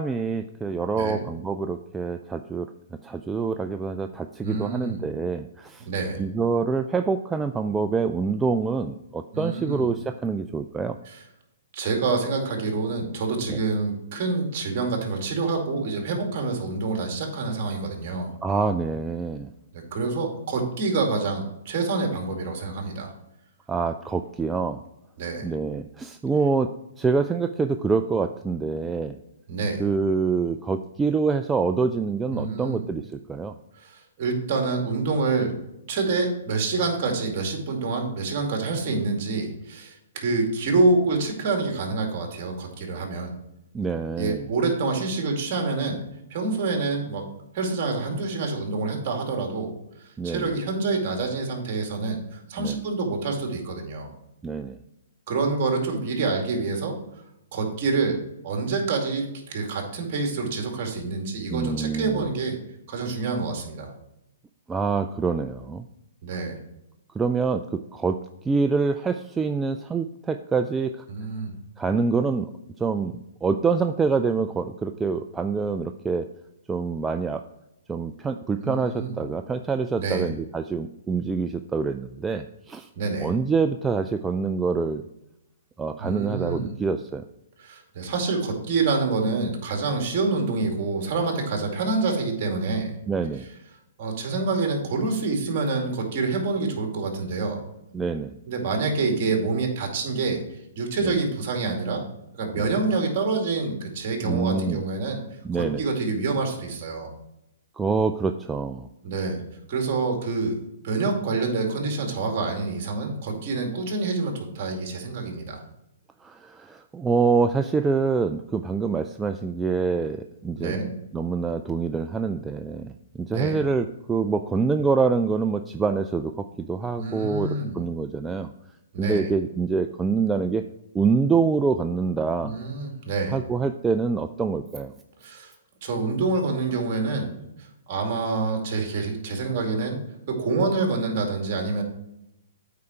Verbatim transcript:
사람이 그 여러 네. 방법으로 이렇게 자주 자주라기보다는 다치기도 음. 하는데 네. 이거를 회복하는 방법의 운동은 어떤 식으로 음. 시작하는 게 좋을까요? 제가 생각하기로는 저도 네. 지금 큰 질병 같은 걸 치료하고 이제 회복하면서 운동을 다시 시작하는 상황이거든요. 아 네. 네 그래서 걷기가 가장 최선의 방법이라고 생각합니다. 아 걷기요? 네. 네. 뭐 제가 생각해도 그럴 것 같은데 네. 그 걷기로 해서 얻어지는 건 어떤 음. 것들이 있을까요? 일단은 운동을 최대 몇 시간까지 몇십 분 동안 몇 시간까지 할 수 있는지 그 기록을 체크하는 게 가능할 것 같아요, 걷기를 하면. 예 네. 오랫동안 휴식을 취하면은 평소에는 막 헬스장에서 한두 시간씩 운동을 했다 하더라도 체력이 네네. 현저히 낮아진 상태에서는 삼십 네. 분도 못 할 수도 있거든요. 네네. 그런 거를 좀 미리 알기 위해서 걷기를 언제까지 기 그 같은 페이스로 지속할 수 있는지 이걸 좀 체크해 보는 음. 게 가장 중요한 것 같습니다. 아 그러네요. 네. 그러면 그 걷기를 할 수 있는 상태까지 가 음. 가는 거는 좀 어떤 상태가 되면 거 그렇게 방금 이렇게 좀 많이 아 좀 편 음. 불편하셨다가 편찮으셨다가 인제 네. 다시 움직이셨다고 그랬는데 네네. 언제부터 다시 걷는 거를 어 가능하다고 음. 느끼셨어요? 네 사실 걷기라는 거는 가장 쉬운 운동이고 사람한테 가장 편한 자세이기 때문에 네네. 어 제 생각에는 걸을 수 있으면은 걷기를 해 보는 게 좋을 것 같은데요. 네네. 근데 만약에 이게 몸이 다친 게 네. 육체적인 부상이 아니라 그러니까 면역력이 떨어진 그 제 경우 같은 음. 경우에는 네네. 걷기가 되게 위험할 수도 있어요. 거 그렇죠. 네. 그래서 그 면역 관련된 컨디션 저하가 아닌 이상은 걷기는 꾸준히 해 주면 좋다 이게 제 생각입니다. 어 사실은 그 방금 말씀하신 게 인제 네. 너무나 동의를 하는데 인제 네. 사실은 그 뭐 걷는 거라는 거는 뭐 집 안에서도 걷기도 하고 이렇게 걷는 음. 거잖아요. 근데 네. 이게 인제 걷는다는 게 '운동으로 걷는다.' 음 네. 하고 할 때는 어떤 걸까요? 저 운동을 걷는 경우에는 아마 제 게 제 생각에는 그 공원을 걷는다든지 아니면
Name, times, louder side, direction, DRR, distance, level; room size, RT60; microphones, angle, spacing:
voice 1, 0.0-2.7 3.0-5.9 6.2-11.0 13.5-13.6 18.4-19.5 23.7-24.8 25.4-26.7 27.0-29.2 29.8-33.6 43.7-44.5 50.2-50.5 52.6-52.8 54.4-54.8 61.5-62.3 64.7-65.8 67.2-68.2 68.4-71.0 71.8-72.5 72.8-73.1 73.4-76.3 76.7-77.4 77.9-82.9 83.2-85.0 85.8-87.2 93.1-93.5 97.9-98.4 101.0-101.1 102.5-102.7 104.2-104.8 105.4-105.8 107.8-108.9 116.2-120.8 121.1-128.5 129.0-130.6 130.9-132.6 133.3-134.9, right 4 dB, 10° right, 7 dB, 0.3 m, -26 dB
voice 2, 4.4-5.0 5.8-6.2 9.3-9.9 11.1-11.2 11.7-18.3 19.7-23.1 25.2-25.5 29.5-29.8 32.3-32.8 33.8-35.5 35.9-43.3 44.2-46.0 46.3-47.2 47.5-49.7 50.2-54.1 55.3-57.0 57.5-58.2 58.4-62.6 62.9-63.9 66.2-66.6 71.1-71.5 78.6-79.1 80.0-80.3 83.0-83.3 86.0-86.7 87.6-92.9 94.0-97.6 98.5-100.4 100.8-102.0 102.4-105.2 105.5-107.1 109.0-109.4 109.7-110.6 110.8-115.6 120.6-120.9 123.3-123.6 127.0-127.7 128.9-129.3 132.4-133.4 135.2-135.5 135.8-137.4 137.9-141.8, right 3 dB, 45° right, 2 dB, 2.3 m, -27 dB
8.4 x 4.9 x 4.4 m, 0.85 s
hypercardioid pair, 135°, 0 cm